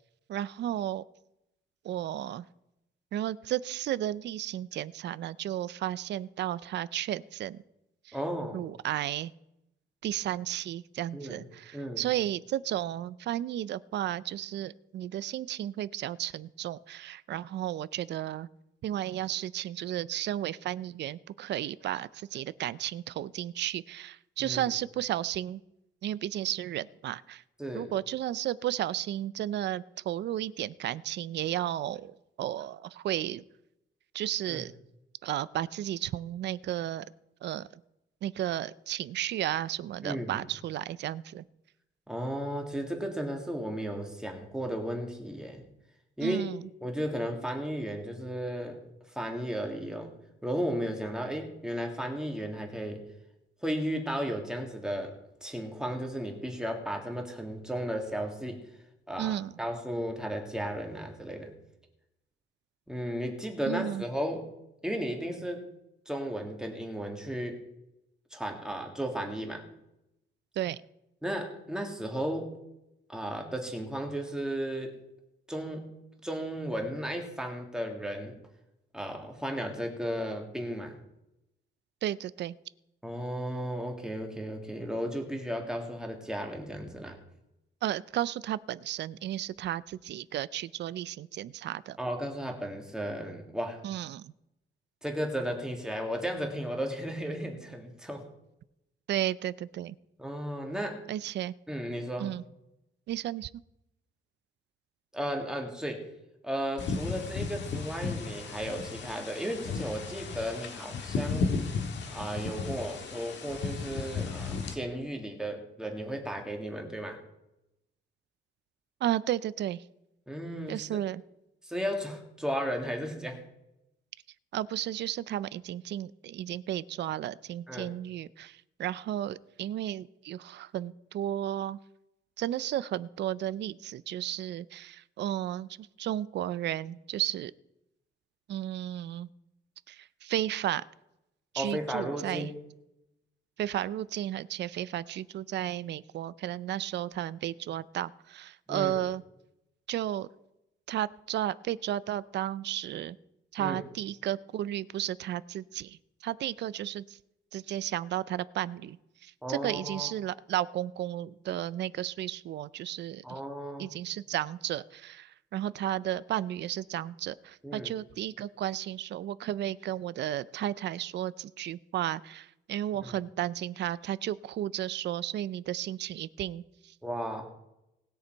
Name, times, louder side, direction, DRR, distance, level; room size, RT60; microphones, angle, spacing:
voice 1, 0.3-1.0 1.8-2.5 3.1-7.6 8.0-8.2 8.5-9.3 10.0-18.5 18.8-25.6 26.0-27.4 27.7-33.4 34.1-34.7 35.2-37.1 37.4-37.7 38.2-41.4 46.2-46.6 59.2-59.5 63.6-64.0 70.6-70.8 82.0-82.6 87.8-92.0 93.8-94.3 99.1-100.0 101.1-101.5 102.2-102.4 103.1-103.5 119.0-119.8 120.7-121.2 124.5-131.8 132.4-137.5 138.5-139.3 139.9-140.8 141.5-142.5 143.6-149.2 149.9-150.3 150.9-153.2 153.5-157.2 157.5-159.0 159.2-163.4 163.8-176.9, right 12 dB, 65° right, 19 dB, 0.4 m, -33 dB
voice 2, 8.1-8.7 11.1-11.4 11.7-12.0 24.4-24.6 27.6-27.9 34.5-34.7 40.0-40.3 42.1-45.6 46.2-46.5 46.8-50.1 50.4-53.0 53.6-55.1 55.4-58.6 59.1-61.5 62.9-64.5 64.8-65.7 66.1-67.6 68.3-69.7 71.2-72.6 73.1-75.0 75.5-75.9 76.2-78.4 78.9-81.0 83.0-87.2 92.0-93.8 95.0-98.3 100.2-101.0 101.7-102.4 105.1-106.1 106.4-111.5 112.1-117.2 120.3-121.0 121.6-123.4 127.7-127.9 141.6-142.5 148.7-149.0 153.6-153.8 159.4-160.1 163.2-163.9 167.6-167.9 173.0-173.1 177.0-177.4, equal, 5° right, 2 dB, 1.9 m, -34 dB
sound 1, 106.8-114.7, left 4 dB, 65° left, 1.6 m, -34 dB
19.5 x 6.7 x 4.5 m, 0.88 s
cardioid pair, 150°, 20 cm